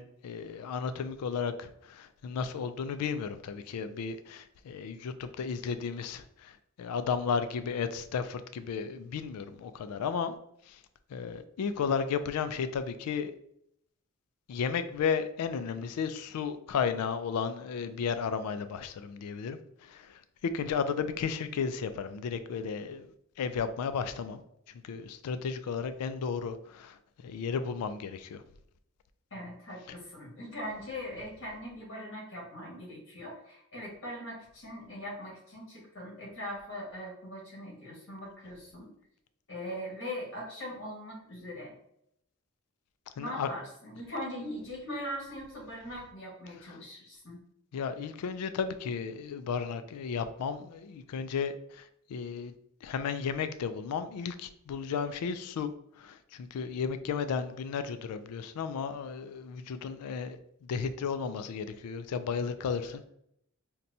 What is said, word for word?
e, anatomik olarak nasıl olduğunu bilmiyorum tabii ki. Bir e, YouTube'da izlediğimiz e, adamlar gibi, Ed Stafford gibi bilmiyorum o kadar ama e, ilk olarak yapacağım şey tabii ki yemek ve en önemlisi su kaynağı olan e, bir yer aramayla başlarım diyebilirim. İlk önce adada bir keşif gezisi yaparım. Direkt öyle ev yapmaya başlamam. Çünkü stratejik olarak en doğru e, yeri bulmam gerekiyor. Evet, haklısın. İlk önce e, kendine bir barınak yapman gerekiyor. Evet, barınak için e, yapmak için çıktın, etrafı e, kulaçan ediyorsun, bakıyorsun. E, ve akşam olmak üzere. Ne Hani ak- yaparsın? İlk önce yiyecek mi ararsın yoksa barınak mı yapmaya çalışırsın? Ya ilk önce tabii ki barınak yapmam. İlk önce e, hemen yemek de bulmam. İlk bulacağım şey su. Çünkü yemek yemeden günlerce durabiliyorsun ama e, vücudun e, dehidre olmaması gerekiyor. Yoksa bayılır kalırsın.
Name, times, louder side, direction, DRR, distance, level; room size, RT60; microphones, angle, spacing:
voice 1, 0.0-10.4 10.7-10.8 11.1-13.3 14.5-23.1 23.4-24.4 24.8-27.0 27.2-28.4 43.2-43.5 47.7-51.8 52.1-52.5 52.8-55.7 56.0-60.4 60.7-63.1, left 6 dB, 85° left, 11 dB, 0.3 m, -34 dB
voice 2, 29.3-38.9 39.5-41.7 43.2-47.4, equal, 55° left, -3 dB, 1.5 m, -41 dB
4.1 x 2.2 x 2.6 m, 0.73 s
head